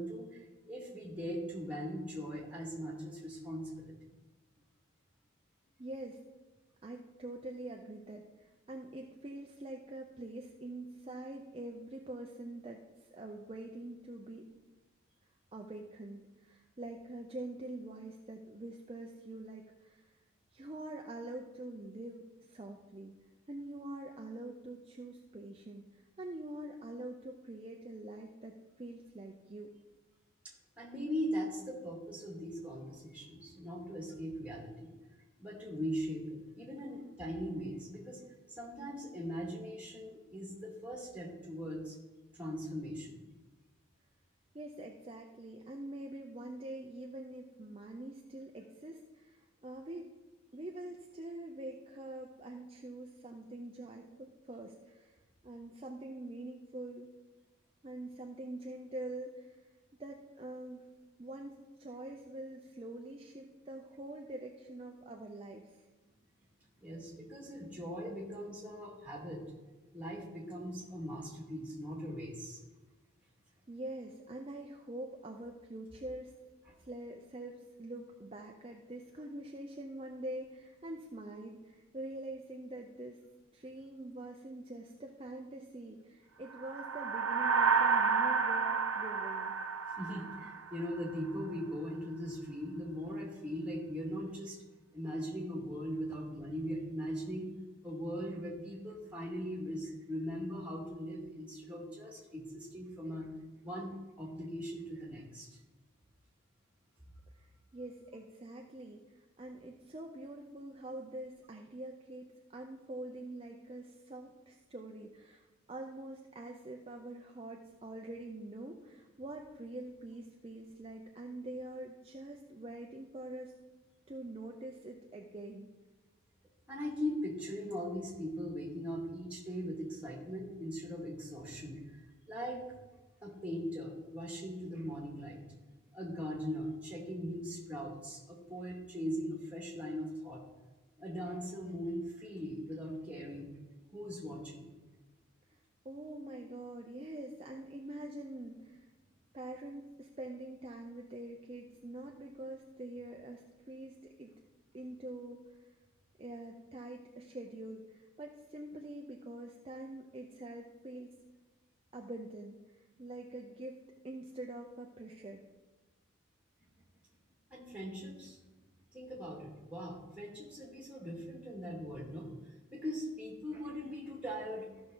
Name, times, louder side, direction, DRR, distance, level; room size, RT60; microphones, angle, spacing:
voice 1, 0.0-3.9 30.4-34.9 35.4-38.2 38.5-42.0 42.3-43.3 66.8-69.4 69.9-72.6 76.7-76.8 90.0-94.6 94.9-97.5 97.8-103.3 103.6-105.6 126.7-132.0 132.3-132.6 133.2-135.4 135.9-140.4 141.0-143.5 143.9-144.7 167.5-168.4 168.9-172.3 172.7-174.8, equal, 5° right, -3 dB, 2.1 m, -40 dB
voice 2, 5.8-6.2 6.8-12.8 13.1-14.4 15.5-20.1 20.5-23.1 23.5-29.7 44.5-50.1 50.5-55.2 55.4-57.1 57.8-59.7 60.0-60.8 61.2-61.5 61.8-65.9 73.7-76.3 76.8-83.2 83.5-89.5 107.3-112.3 112.5-123.5 124.1-125.7 145.5-148.9 149.3-154.3 154.7-155.7 156.2-161.1 161.9-163.8 164.0-165.4, right 1 dB, 25° right, 2 dB, 0.5 m, -45 dB
sound 1, 86.6-91.1, right 5 dB, 80° right, 0.8 m, -31 dB
14.0 x 5.9 x 3.9 m, 1.2 s
head